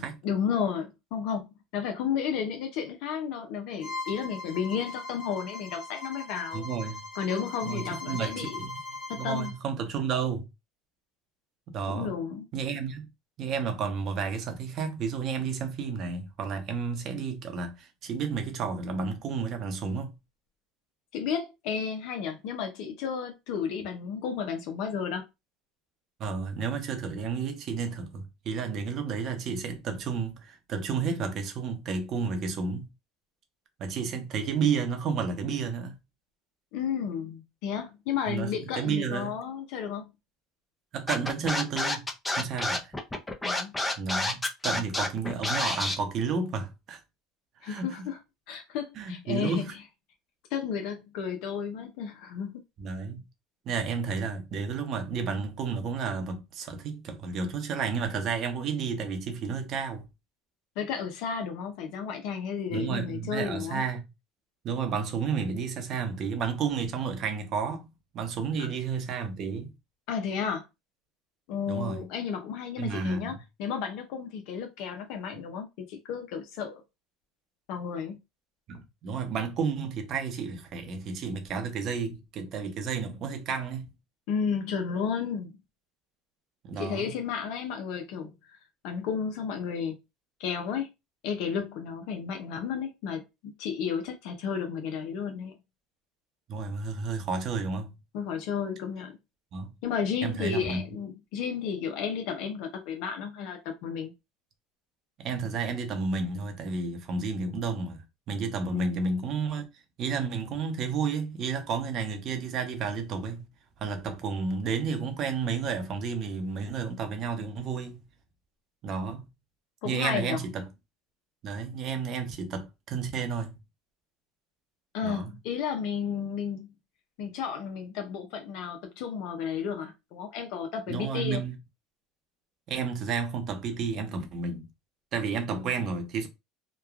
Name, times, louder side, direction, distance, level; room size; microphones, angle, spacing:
voice 1, 0.0-1.5 1.7-6.6 7.1-8.5 9.1-9.6 11.9-12.5 21.1-25.2 36.7-40.1 43.4-43.8 47.6-48.2 48.5-49.8 50.5-52.6 60.8-63.8 68.6-68.7 70.1-70.7 71.5-76.8 77.7-78.2 84.3-85.6 86.7-88.6 88.8-90.0 90.4-90.9 91.2-95.6 98.1-99.2 99.8-104.1 108.7-109.1 119.8-120.4 124.9-126.7 127.2-131.4 135.5-135.7, left 7 dB, 70° left, 0.6 m, -33 dB
Bowed string instrument, 3.8-9.6, left 2 dB, 30° left, 1.4 m, -40 dB
voice 2, 6.5-7.0 7.6-8.8 9.1-10.5 11.7-12.1 12.5-13.1 13.4-20.2 26.2-32.9 33.8-35.9 38.3-39.3 40.9-42.1 42.4-42.9 44.0-44.4 44.6-47.0 47.6-48.1 49.0-49.7 52.8-53.2 53.7-60.0 62.7-64.0 64.6-67.9 68.1-69.7 71.7-72.0 72.8-73.3 78.7-83.9 86.6-87.1 96.5-97.9 99.5-99.7 100.2-100.8 105.2-109.7 110.0-113.5 113.8-118.0 118.8-119.3 119.8-120.6 121.4-123.6 125.0-125.3 130.9-131.6 132.7-134.6 135.1-136.3, right 5 dB, 50° right, 0.7 m, -31 dB
Scratching (performance technique), 41.1-46.0, left 2 dB, 10° left, 0.5 m, -29 dB
3.0 x 2.2 x 2.3 m
supercardioid pair, 115°, 0 cm